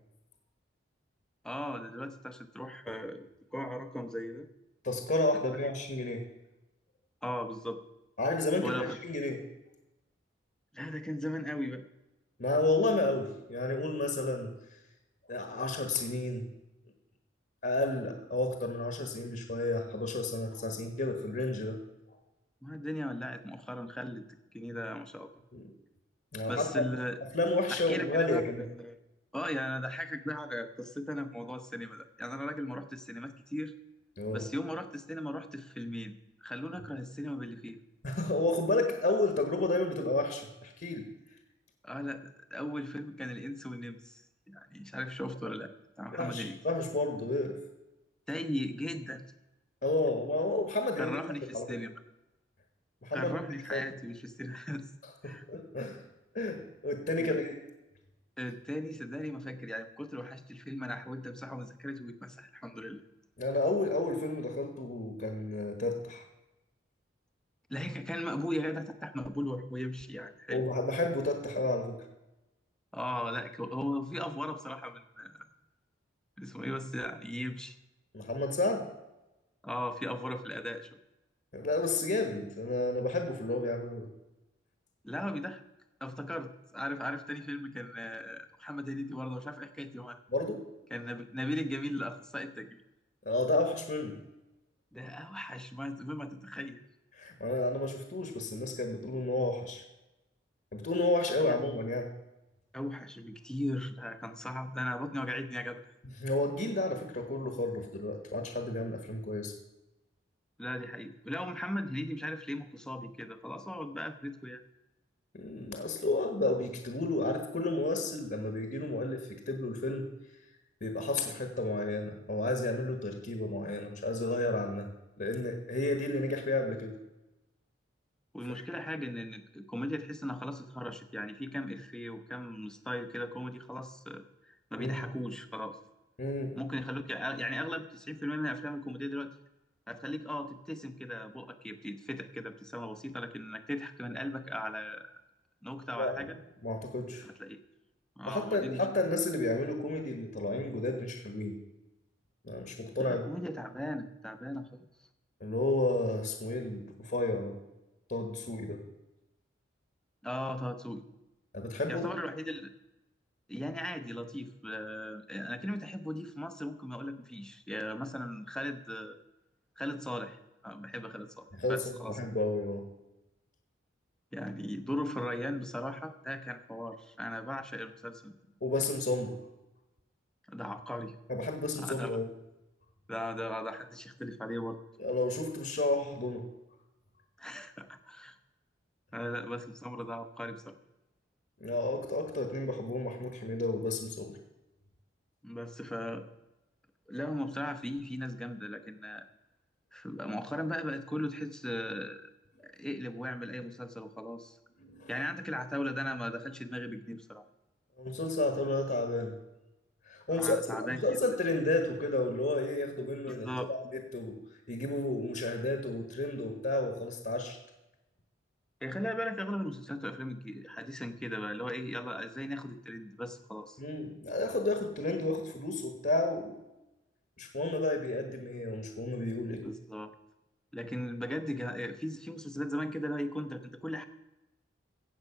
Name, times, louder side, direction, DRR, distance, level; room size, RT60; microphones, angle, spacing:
voice 1, 1.4-4.5 5.3-5.7 7.2-7.8 8.6-9.0 10.7-11.8 22.6-24.2 24.5-25.3 26.5-27.2 27.7-28.9 29.3-33.7 34.3-36.2 36.4-37.8 41.8-45.7 46.0-46.6 48.3-49.2 51.0-51.9 53.1-54.9 55.2-55.4 57.2-57.4 58.4-63.0 67.7-70.6 72.9-75.5 76.4-77.8 79.6-80.9 85.0-85.6 86.0-90.2 90.9-92.8 94.9-96.8 101.4-101.6 102.7-105.8 110.6-114.6 128.3-135.8 136.6-139.3 139.9-145.2 145.6-146.4 147.2-147.6 148.2-148.8 153.1-154.8 160.2-161.0 161.9-162.7 163.5-169.2 169.8-170.4 170.6-172.2 174.3-178.3 180.5-181.1 181.8-182.2 183.1-184.8 187.4-188.4 189.1-190.8 195.4-196.3 197.1-199.3 199.9-202.3 202.6-204.6 205.1-207.4 210.3-211.0 213.3-213.7 218.8-223.8 229.5-230.1 230.7-234.1, left 1 dB, 5° left, 8 dB, 0.8 m, -38 dB
voice 2, 4.8-6.2 8.2-9.4 12.4-14.5 15.3-16.4 17.6-21.8 25.5-25.7 26.3-26.8 27.3-28.7 34.2-34.4 38.0-41.1 46.1-47.6 49.8-51.2 51.5-51.8 53.0-53.3 53.7-53.8 55.2-56.0 56.3-57.5 63.4-66.2 70.5-72.0 78.1-78.9 81.5-84.1 90.3-90.6 93.2-94.2 97.1-99.8 100.7-102.1 106.2-109.5 115.3-120.1 120.8-124.9 125.2-127.0 128.5-128.7 134.8-135.1 136.2-136.6 146.0-146.2 146.6-147.2 148.3-151.6 152.4-153.2 155.4-157.6 158.1-158.8 161.5-162.1 171.6-172.9 178.6-179.4 181.3-182.3 185.0-186.5 191.6-194.4 204.8-205.1 208.0-209.3 210.0-214.4 214.7-217.6 223.8-226.6 227.4-229.7, left 2 dB, 50° left, 5 dB, 1.3 m, -32 dB
15.0 x 8.0 x 5.8 m, 0.98 s
head